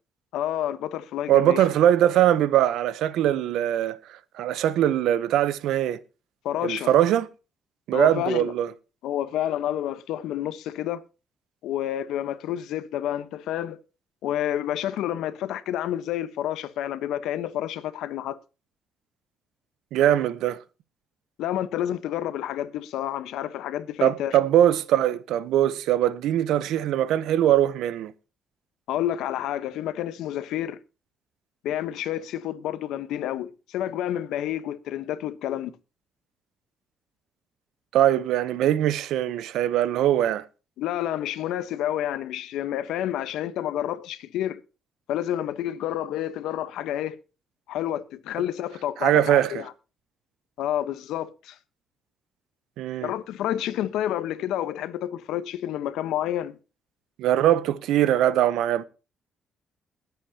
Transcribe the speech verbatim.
اه، البتر فلاي هو البتر جريس. فلاي ده فعلا بيبقى على شكل ال على شكل البتاع دي اسمها ايه؟ فراشة. الفراشة. هو بجد فعلا والله. هو فعلا اه بيبقى مفتوح من النص كده، وبيبقى متروس زبدة بقى، انت فاهم. وبيبقى شكله لما يتفتح كده عامل زي الفراشة فعلا، بيبقى كأن فراشة فاتحة جناحاتها. جامد ده. لا، ما انت لازم تجرب الحاجات دي بصراحة، مش عارف الحاجات دي طب فايتاك. طب بص طيب طب بص يابا اديني ترشيح لمكان حلو اروح منه. هقول لك على حاجة، في مكان اسمه زفير، بيعمل شوية سي فود برضه جامدين قوي، سيبك بقى من بهيج والترندات والكلام ده. طيب يعني بهيج مش مش هيبقى اللي هو يعني. لا لا، مش مناسب قوي يعني، مش فاهم، عشان انت ما جربتش كتير. فلازم لما تيجي تجرب ايه، تجرب حاجة ايه حلوة، تخلي سقف حاجة توقعاتك عالي فاخر. يعني. اه بالظبط. مم. جربت فرايد تشيكن طيب قبل كده، او بتحب تاكل فرايد تشيكن من مكان معين؟ جربته كتير يا جدع وما عجب.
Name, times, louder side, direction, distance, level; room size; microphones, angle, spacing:
voice 1, 0.3-1.6 6.4-6.9 7.9-8.5 9.0-11.0 11.6-13.8 14.2-18.4 21.4-24.4 28.9-30.8 31.6-35.7 40.8-44.6 45.1-47.2 47.7-49.7 50.6-51.6 53.0-56.6, left 11 dB, 85° left, 1.0 m, -29 dB
voice 2, 1.3-6.0 6.6-7.3 7.9-8.7 19.9-20.6 24.0-28.1 37.9-40.4 49.0-49.6 52.8-53.1 57.2-58.8, right 11 dB, 85° right, 0.8 m, -22 dB
21.0 x 8.2 x 2.8 m
cardioid pair, 90°, 0 cm